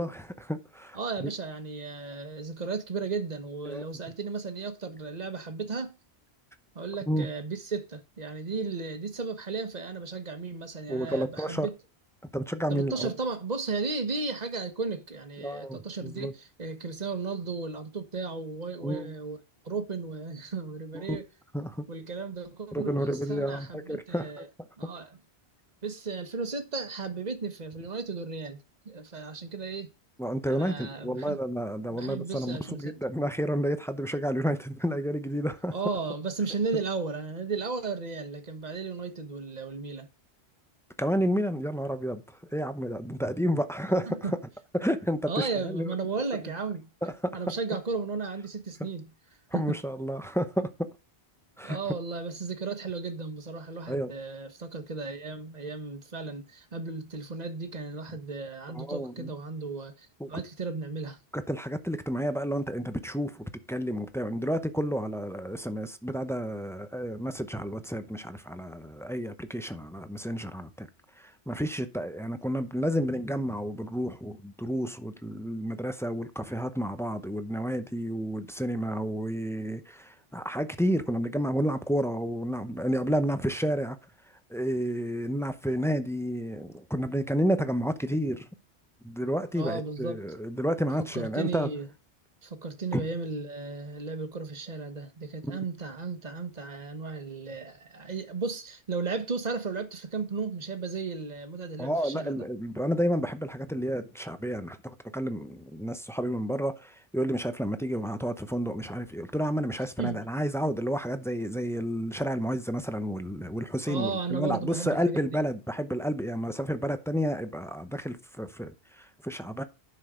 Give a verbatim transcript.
اه يا باشا، يعني آه، ذكريات كبيره جدا. ولو سالتني مثلا ايه اكتر لعبه حبيتها، هقول لك مم. آه، بيس ستة. يعني دي ال- دي السبب حاليا في انا بشجع مين مثلا. يعني انا و13 بحبت انت بتشجع مين تلتاشر الاول؟ طبعا. بص، هي دي دي حاجه ايكونيك يعني. اه تلتاشر دي بالظبط. آه، كريستيانو رونالدو والارتو بتاعه و- مم. و- وروبن و- وريبيري والكلام ده روبن كله. بس وريبيري، انا اه فاكر. حبيت اه آه، بس ألفين وستة حببتني في, في اليونايتد والريال. فعشان كده ايه، ما انت يونايتد انا والله، ده بحب ده, ده والله، بحب بس انا بس مبسوط جدا ألفين وستة. ان اخيرا لقيت حد بيشجع اليونايتد من الاجيال الجديده. اه بس مش النادي الاول. انا النادي الاول الريال، لكن بعدين اليونايتد وال- والميلان. كمان الميلان؟ يا نهار ابيض، ايه يا عم ده, ده انت قديم بقى. انت اه يا بتشتغل لي ما انا بقى. بقول لك يا عم، انا بشجع كوره من وانا عندي ست سنين. ما شاء الله. اه والله، بس ذكريات حلوه جدا بصراحه. الواحد ايوه. آه، افتكر كده ايام ايام فعلا. قبل التليفونات دي كان الواحد آه، عنده طاقه اه كده، وعنده آه، اوقات كتيره بنعملها. كانت الحاجات الاجتماعيه بقى، اللي هو انت انت بتشوف وبتتكلم وبتاع، دلوقتي كله على اس ام اس بتاع ده، آه، مسج على الواتساب، مش عارف على اي ابلكيشن، على ماسنجر، على بتاع. ما فيش الت- يعني كنا ب- لازم بنتجمع وبنروح، والدروس والمدرسه والكافيهات مع بعض والنوادي والسينما و حاجات كتير، كنا بنتجمع ونلعب كوره، ونلعب يعني قبلها بنلعب في الشارع، إيه، نلعب في نادي. كنا بن- كان لنا تجمعات كتير. دلوقتي اه بقت بالظبط. دلوقتي ما عادش يعني انت. فكرتني فكرتني بأيام ال- آه، لعب الكرة في الشارع. ده دي كانت أمتع أمتع أمتع أنواع ال آه، أي- بص، لو لعبت بص عارف، لو لعبت في كامب نو مش هيبقى زي ال- متعة اللعب في اه لا، الشارع ال... ده. ال- انا دايما بحب الحاجات اللي هي الشعبيه. انا حتى كنت بكلم ناس صحابي من بره، يقول لي مش عارف لما تيجي وهتقعد في فندق مش عارف ايه، قلت له يا عم انا مش عايز فنادق، انا عايز اقعد اللي هو حاجات زي زي الشارع المعز مثلا، وال... والحسين وال- اه أنا والولع، برضو بص بحب قلب الحاجات دي. البلد، بحب القلب يعني. لما اسافر بلد تانية ابقى داخل في في في شعبها.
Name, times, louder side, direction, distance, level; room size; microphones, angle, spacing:
voice 1, 0.0-1.3 3.7-3.8 7.1-7.3 10.9-11.7 12.3-13.1 15.4-16.3 18.8-19.1 21.1-21.2 21.5-21.8 22.7-24.4 30.2-35.7 41.0-42.2 42.5-44.3 44.7-45.9 47.0-47.4 49.5-50.9 51.6-51.8 53.9-54.1 58.7-59.3 60.2-60.3 61.3-70.9 71.2-84.0 84.5-88.5 89.0-91.7 92.9-93.0 95.4-95.6 101.8-119.6, equal, 5° left, 0.6 m, -31 dB
voice 2, 0.9-5.9 6.7-11.7 12.7-19.4 19.6-21.2 21.9-24.5 24.8-25.2 25.8-29.9 30.5-31.4 31.9-33.0 35.7-40.1 44.1-44.3 45.3-46.9 47.3-49.1 49.5-49.6 51.6-61.2 89.5-90.2 91.1-91.9 92.4-102.4 110.0-110.2 113.9-115.2, right 4 dB, 40° right, 1.3 m, -35 dB
10.0 x 6.6 x 3.8 m
omnidirectional pair, 1.1 m